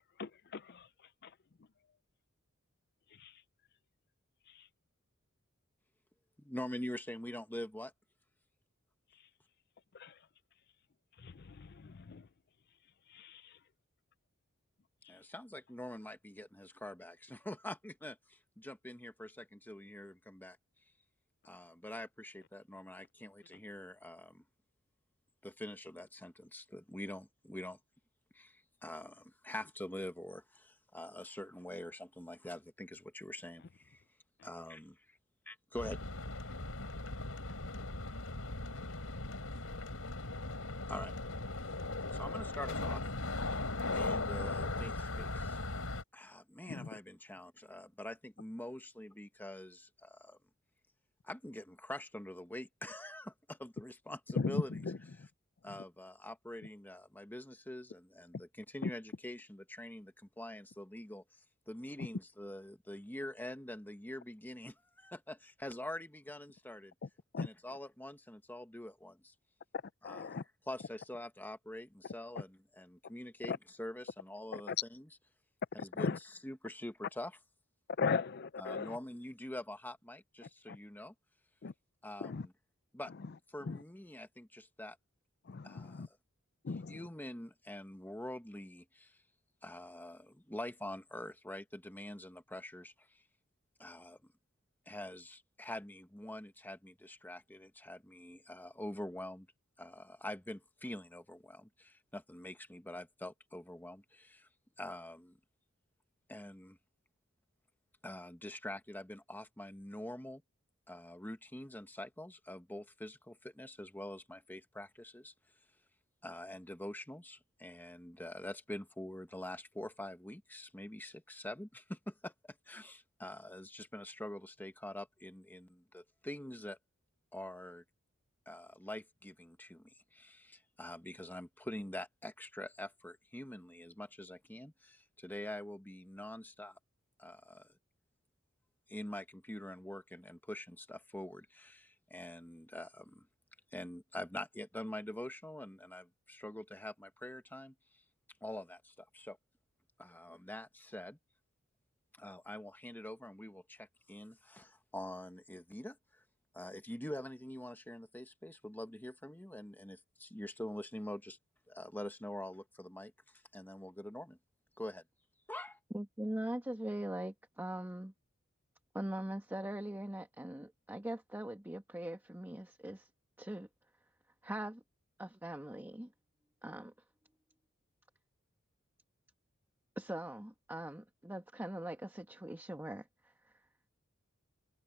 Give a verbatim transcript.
Norman, you were saying we don't live what? Yeah, it sounds like Norman might be getting his car back, so I'm going to jump in here for a second until we hear him come back. Uh, but I appreciate that, Norman. I can't wait to hear um, the finish of that sentence, that we don't we don't um, have to live or uh, a certain way or something like that, I think is what you were saying. Um, go ahead. All right. So I'm going to start us off. And uh, faith space. Uh, man, have I been challenged. Uh, but I think mostly because um, I've been getting crushed under the weight of the responsibilities of uh, operating uh, my businesses and, and the continuing education, the training, the compliance, the legal, the meetings, the, the year end and the year beginning has already begun and started. And it's all at once and it's all due at once. Uh, plus, I still have to operate and sell and, and communicate and service and all of the things. Has been super, super tough. Uh, Norman, you do have a hot mic, just so you know. Um, but for me, I think just that uh, human and worldly uh, life on earth, right? The demands and the pressures um, has had me, one, it's had me distracted. It's had me uh, overwhelmed. Uh, I've been feeling overwhelmed. Nothing makes me, but I've felt overwhelmed. Um, and uh, distracted. I've been off my normal uh, routines and cycles of both physical fitness as well as my faith practices uh, and devotionals. And uh, that's been for the last four or five weeks, maybe six, seven. uh, it's just been a struggle to stay caught up in, in the things that are uh, life-giving to me uh, because I'm putting that extra effort humanly as much as I can. Today I will be nonstop uh, in my computer and work and, and pushing stuff forward. And um, and I've not yet done my devotional, and, and I've struggled to have my prayer time, all of that stuff. So um, that said, uh, I will hand it over and we will check in on Evita. Uh, if you do have anything you want to share in the faith space, would love to hear from you. And, and if you're still in listening mode, just uh, let us know or I'll look for the mic and then we'll go to Norman. Go ahead. You know, I just really like um, what Norman said earlier, and I, and I guess that would be a prayer for me is is to have a family. Um, so um, that's kind of like a situation where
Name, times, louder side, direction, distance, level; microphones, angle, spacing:
voice 1, 0.2-0.6 10.0-10.1 11.2-12.2 13.2-13.3 46.7-46.9 54.4-55.0 58.8-58.9 67.3-67.5 70.0-70.4 73.5-73.6 74.7-74.8 76.0-76.2 78.0-78.9 81.6-81.7 82.2-82.4 83.7-83.8 85.5-86.1 86.6-87.0, left 4 dB, 50° left, 0.5 m, -36 dB
voice 2, 6.4-7.9 15.1-20.6 21.4-24.4 25.4-27.8 28.3-34.0 34.4-35.2 35.5-36.0 40.9-41.1 42.1-43.0 43.9-45.6 46.1-50.4 51.2-55.3 55.6-66.9 67.4-69.3 70.0-75.2 75.7-77.4 78.6-81.1 82.0-82.5 82.9-83.1 83.5-85.0 85.6-86.2 86.7-89.2 89.6-93.2 93.8-94.3 94.9-99.5 99.8-104.5 104.8-105.4 106.3-106.8 108.0-110.4 110.9-115.3 116.2-122.3 122.7-126.8 127.3-127.8 128.5-136.8 137.2-137.7 138.9-143.3 143.7-148.0 148.4-149.4 150.0-151.2 152.2-156.2 156.5-161.4 161.7-164.4 164.8-165.0 165.5-165.8, left 1 dB, 10° left, 1.3 m, -46 dB
sound 1, 35.8-46.0, left 2 dB, 85° left, 3.9 m, -38 dB
voice 3, 165.9-168.1 168.9-173.1 173.4-173.7 174.4-174.8 175.2-176.1 176.6-176.9 180.0-183.3, right 1 dB, 10° right, 1.6 m, -41 dB
head